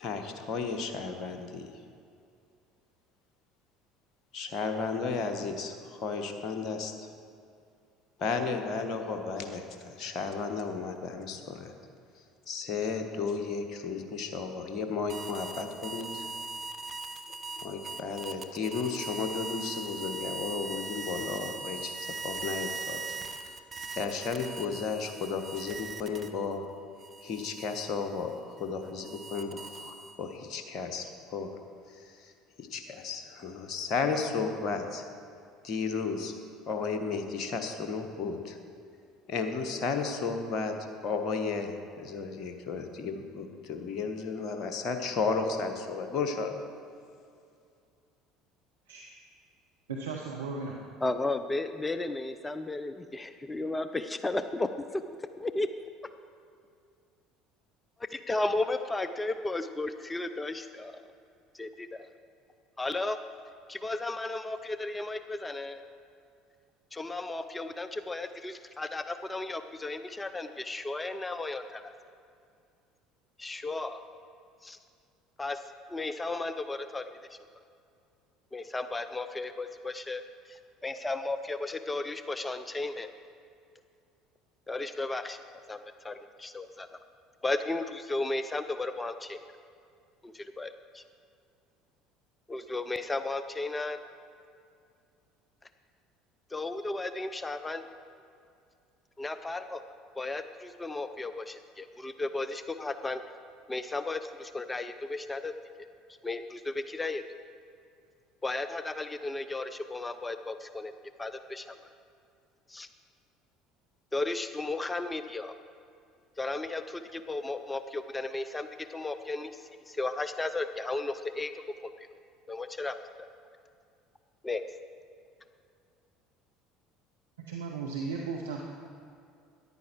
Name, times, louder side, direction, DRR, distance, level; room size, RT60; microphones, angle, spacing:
voice 1, 0.0-1.7 4.3-6.9 8.2-11.7 12.5-16.3 17.6-23.0 23.4-23.5 23.9-26.6 27.2-31.5 31.9-32.3 32.6-35.1 35.6-36.3 36.7-38.6 39.3-40.7 41.0-46.5, left 5 dB, 45° left, 6 dB, 1.2 m, -33 dB
sound 1, 15.1-26.6 27.0-30.4, right 3 dB, 35° right, 0.9 m, -40 dB
voice 2, 49.9-50.8 127.4-128.6, right 4 dB, 75° right, 0 dB, 1.0 m, -36 dB
voice 3, 51.0-55.0 55.4-55.7 58.0-61.0 61.5-62.1 62.8-63.2 63.7-65.9 66.9-71.9 73.4-74.0 74.6-74.8 75.4-75.6 75.9-77.4 78.5-80.2 80.5-83.1 84.7-85.4 85.7-86.9 87.4-89.4 90.2-91.0 92.5-94.0 96.5-97.9 99.2-99.8 100.2-103.2 103.7-105.5 106.2-107.2 108.4-110.9 111.2-111.8 112.7-112.9 114.1-115.5 116.4-121.5 121.8-122.1 122.5-123.3 124.4-124.6, left 2 dB, 15° left, 10 dB, 0.5 m, -34 dB
13.5 x 10.5 x 4.5 m, 2.4 s
figure-of-eight pair, 65°, 0 cm